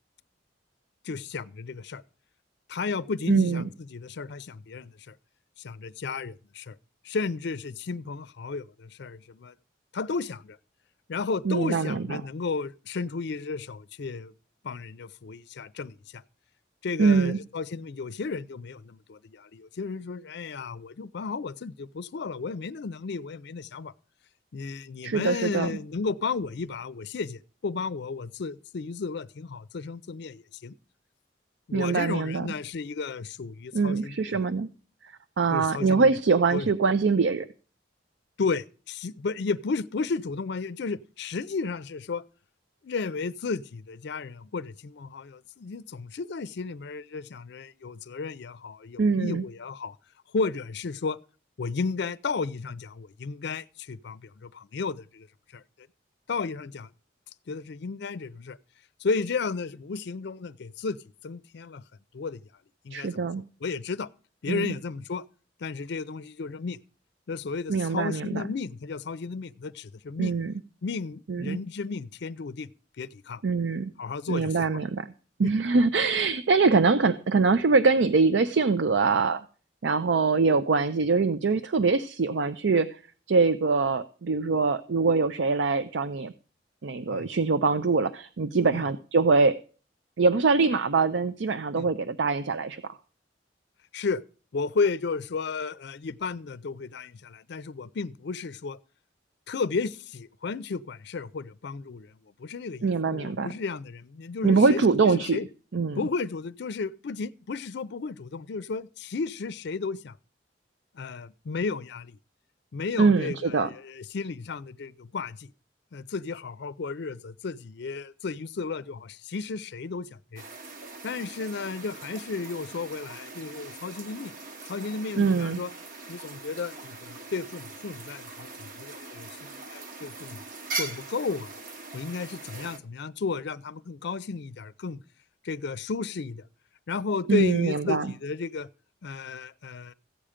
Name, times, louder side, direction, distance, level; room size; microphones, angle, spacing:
voice 1, 1.0-2.0 2.7-5.1 5.6-6.8 7.0-9.5 9.9-10.6 11.1-14.3 14.6-16.2 16.8-23.9 24.5-30.8 31.7-34.4 35.5-36.2 36.5-36.8 38.4-42.2 42.8-50.0 50.3-51.2 51.6-55.3 55.5-55.6 56.3-56.9 57.5-58.6 59.0-61.0 61.2-61.8 62.1-62.4 62.8-63.2 63.6-64.1 64.4-65.3 65.6-66.8 67.3-70.3 70.8-72.7 73.0-73.4 74.0-74.8 75.4-75.5 87.1-87.3 88.7-88.9 91.7-91.9 93.9-94.2 94.5-98.8 99.5-102.1 102.4-105.5 106.0-110.2 110.9-112.2 112.7-115.5 115.9-120.5 121.0-124.3 124.7-125.7 126.1-129.4 129.7-130.4 130.7-131.6 131.9-135.0 135.4-136.4 136.9-138.7 139.0-139.9, left 4 dB, 65° left, 0.5 m, -33 dB
voice 2, 3.3-3.7 11.5-12.2 17.0-17.4 25.0-25.7 31.7-32.5 33.7-34.7 35.4-37.5 49.0-49.4 62.9-63.4 64.5-64.7 67.7-68.4 70.2-70.5 71.3-71.6 73.4-73.9 74.3-75.1 75.4-79.4 79.8-83.0 83.3-86.3 86.8-89.6 90.2-93.0 102.8-103.5 104.4-105.4 105.7-106.0 113.0-113.7 125.1-125.6 137.3-138.1, right 4 dB, 75° right, 0.5 m, -23 dB
sound 1, 120.4-132.8, right 3 dB, 50° right, 1.1 m, -41 dB
14.5 x 8.7 x 5.0 m
head